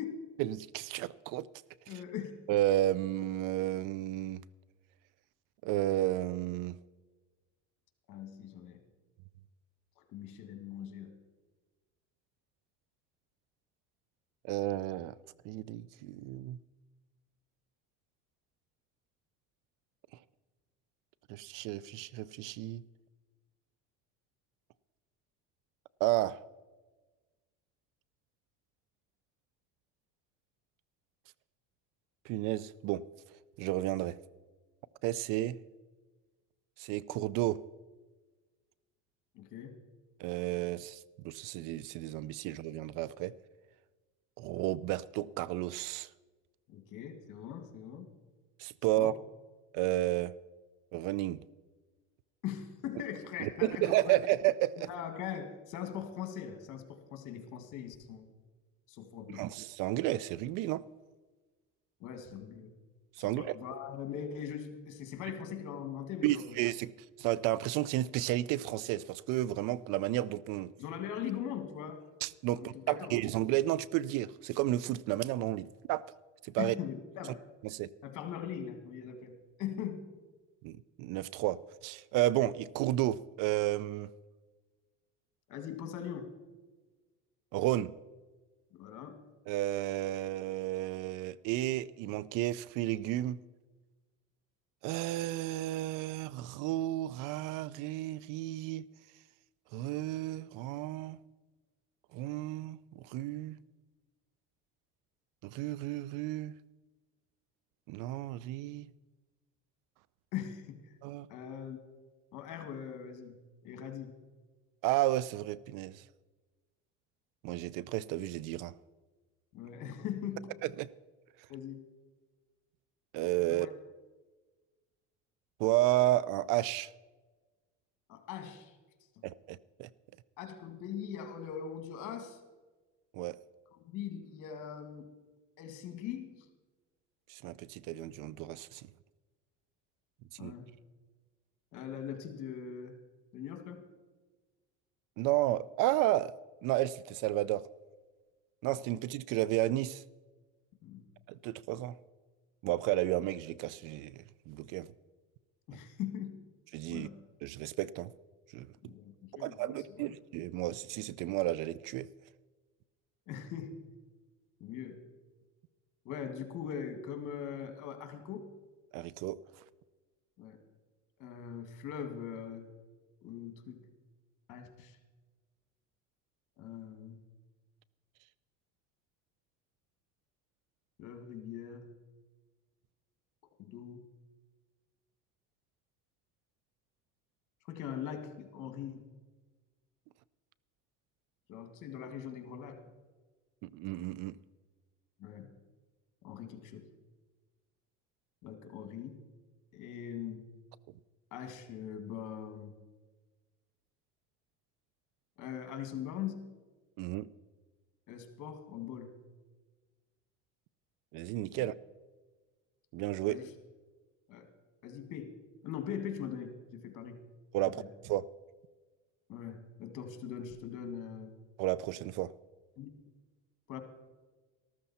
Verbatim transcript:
Kizčakot. um, um, ah si, j'en ai. Un truc que Michel aime manger. Euh, fruits et légumes. Réfléchis, réfléchis, réfléchis. Ah, punaise. Bon, je reviendrai. Après, c'est c'est cours d'eau. Ok. Euh, c'est- bon, ça, c'est des, c'est des imbéciles, je reviendrai après. Roberto Carlos. Ok, c'est bon, c'est bon. Sport, euh, running. Frère, d'accord, ouais. Ah, ok. C'est un sport français, là. C'est un sport français. Les Français, ils sont, ils sont forts Non, dedans. c'est anglais, c'est rugby, non? Ouais, c'est anglais. C'est anglais. Bah, mais je- c'est c'est pas les Français qui l'ont inventé, mais Oui, genre, c'est, c'est- ça- t'as l'impression que c'est une spécialité française parce que vraiment, la manière dont on, ils ont la meilleure ligue au monde, tu vois. dont on Donc, tape attends. les Anglais, non, tu peux le dire. C'est comme le foot, la manière dont on les tape, c'est pareil. Ils sont La français. la Farmer League, là, comment ils appellent. neuf trois. Euh, bon, et cours d'eau. Euh, Vas-y, pense à Lyon. Rhône. Voilà. Euh, et il manquait fruits et légumes. Euh, ro, ra, ré, ri, re, ran, ron, ru, ru, ru, ru, non, ri, ah. Euh, en R, euh, vas-y. Et radis. Ah ouais, c'est vrai, punaise. Moi j'étais presque, t'as vu, j'ai dit rat. Ouais. Vas-y. C'est Euh, quoi? toi, un H. Un H. Putain. H comme pays, il y a le le Honduras. Ouais. Comme ville, il y a euh, Helsinki. Puisque ma petite, elle vient du Honduras aussi. Ouais. Ah, la, la petite de, de New York, là. Non, ah! Non, elle, c'était Salvador. Non, c'était une petite que j'avais à Nice, à deux trois ans. Bon, après, elle a eu un mec, je l'ai cassé, j'ai bloqué, hein. J'ai dit, Voilà. je respecte, hein. Je... Pourquoi tu Ok, m'as ouais, c'est bloqué? vrai. J'ai dit, moi, si si c'était moi, là, j'allais te tuer. Mieux. Ouais, du coup, ouais, comme euh, ah ouais, haricot. Haricot. Ouais. Euh, fleuve, euh, ou truc. H. Euh, fleuve, rivière, cours d'eau. Je crois qu'il y a un lac Henri. Genre, tu sais, dans la région des Grands Lacs. Hum, hum, hum, hum. Ouais. Henri quelque chose. Lac Henri. Et H, euh, bah, euh, Harrison Barnes. Mhm. Euh, sport, handball. Vas-y, nickel, hein. Bien joué. Vas-y. Ouais. Vas-y, P. Ah non, P, P, tu m'as donné. J'ai fait Paris. Pour la Ok. prochaine fois. Ouais. Attends, je te donne, je te donne. euh, Pour la prochaine fois. pour la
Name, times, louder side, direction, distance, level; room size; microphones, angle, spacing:
voice 1, 0.4-1.5 2.5-4.4 5.6-6.8 14.4-15.1 15.4-16.6 21.3-22.8 26.0-26.4 32.3-33.0 33.6-34.2 35.0-35.6 36.8-37.6 40.2-43.3 44.4-46.1 48.6-49.1 49.7-50.3 50.9-51.4 53.4-54.9 59.3-60.8 63.2-63.4 66.2-66.9 67.2-70.7 72.2-76.0 76.4-76.7 77.7-77.9 80.6-84.1 87.5-87.9 89.5-93.4 94.8-98.9 99.7-101.2 102.1-102.8 103.1-103.6 105.4-106.5 107.9-108.9 111.0-111.3 114.8-116.0 117.4-118.7 120.8-120.9 123.1-123.7 125.6-126.9 129.2-129.9 133.1-133.4 137.3-138.8 140.4-140.5 145.2-146.3 146.6-147.6 148.6-150.0 151.3-151.9 152.6-154.1 154.5-154.9 156.7-157.1 157.4-158.1 158.5-158.7 159.4-162.1 168.9-169.4 193.6-194.4 207.0-207.3 211.1-211.7 212.9-213.4 217.5-218.2 221.6-222.3, right 15 dB, 65° right, 0.5 m, -32 dB
voice 2, 1.9-2.4 8.1-8.8 10.0-11.1 39.3-39.8 46.7-48.1 49.0-49.1 52.4-54.2 54.8-58.3 58.9-59.4 62.0-62.8 63.2-66.6 70.8-72.0 72.5-73.2 76.6-77.4 78.0-80.0 85.5-86.3 88.7-89.2 110.3-110.8 111.3-111.8 112.3-114.2 119.5-120.5 121.5-121.8 123.5-123.7 128.1-128.7 130.4-132.4 133.7-135.1 135.6-136.4 140.4-140.7 141.7-143.0 143.3-143.8 150.8-151.0 155.7-156.4 156.9-157.2 158.8-160.1 163.3-163.8 164.6-165.0 166.1-168.5 170.4-170.6 171.2-172.7 173.2-173.9 174.5-175.0 176.6-177.2 181.0-181.9 183.6-184.1 187.7-189.1 191.5-192.8 195.2-195.5 196.2-196.9 198.4-199.2 199.7-200.5 201.3-202.7 205.4-206.4 208.1-209.2 211.5-211.7 213.3-213.5 214.3-214.5 214.8-215.4 215.6-217.3 217.6-217.9 219.3-221.3 222.8-223.1 223.7-223.8, left 9 dB, 60° left, 2.0 m, -41 dB
13.5 x 13.5 x 4.2 m
supercardioid pair, 105°, 35 cm